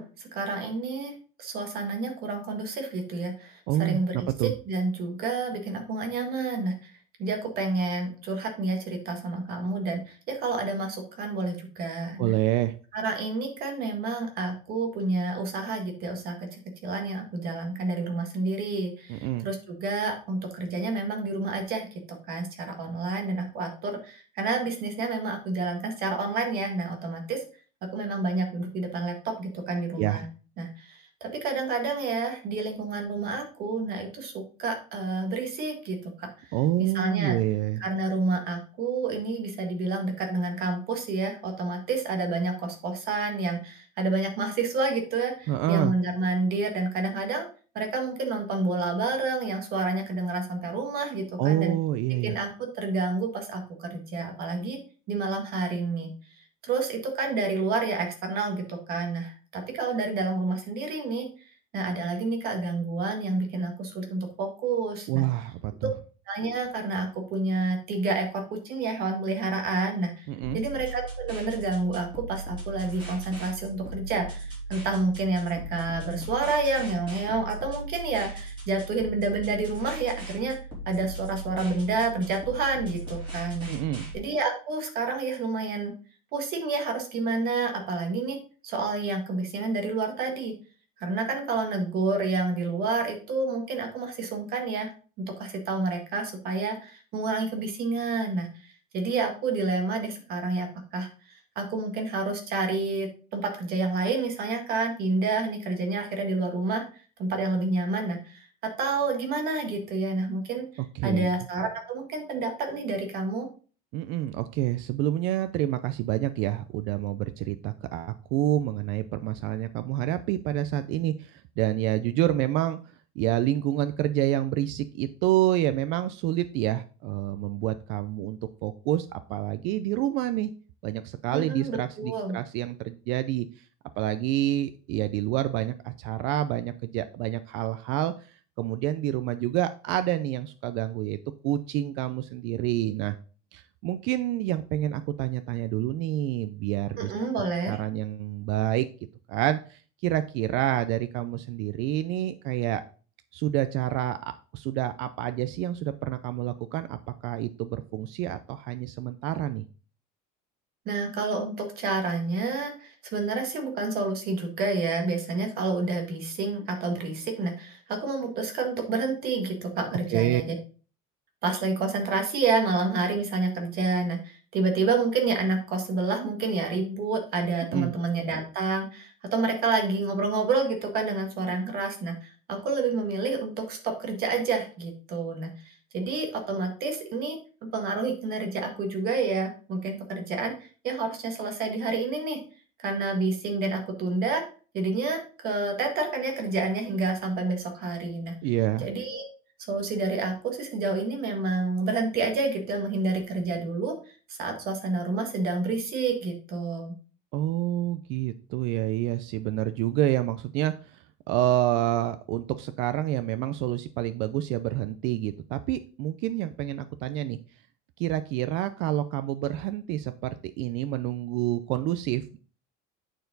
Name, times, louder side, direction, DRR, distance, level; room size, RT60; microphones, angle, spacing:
voice 1, 0.0-6.9 7.2-12.3 12.9-27.4 27.9-30.2 30.6-36.5 36.8-37.4 37.8-47.5 47.7-51.7 52.2-54.8 55.1-56.1 56.7-61.3 61.7-65.2 65.8-65.9 66.3-70.2 70.5-80.6 80.9-83.7 84.1-85.9 86.3-88.4 88.6-90.5 91.0-94.9 95.2-98.5 98.9-101.1 101.5-106.8 107.2-110.6 111.0-113.5 131.3-132.4 147.0-147.8 160.8-170.5 171.4-187.4 187.7-190.5 190.8-192.4 192.8-194.4 194.7-198.3 198.8-199.2 199.7-206.9, right 3 dB, 45° right, 4 dB, 1.7 m, -29 dB
voice 2, 3.7-4.5 12.2-12.7 19.1-19.5 30.0-30.2 36.5-37.8 45.5-45.9 51.4-52.3 65.1-65.9 70.3-70.6 83.7-84.0 110.9-111.3 113.9-122.8 123.2-130.5 130.8-133.6 134.0-138.1 138.6-141.2 141.4-143.2 143.5-147.1 147.7-148.9 149.3-152.8 153.3-157.0 157.2-159.6 170.1-170.4 177.7-177.9 198.4-198.9 207.3-217.4 218.0-222.4, right 14 dB, 65° right, 11 dB, 0.5 m, -28 dB
sound 1, 70.4-84.1, right 2 dB, 25° right, 3.7 m, -37 dB
8.9 x 4.5 x 3.9 m, 0.37 s
cardioid pair, 170°, 21 cm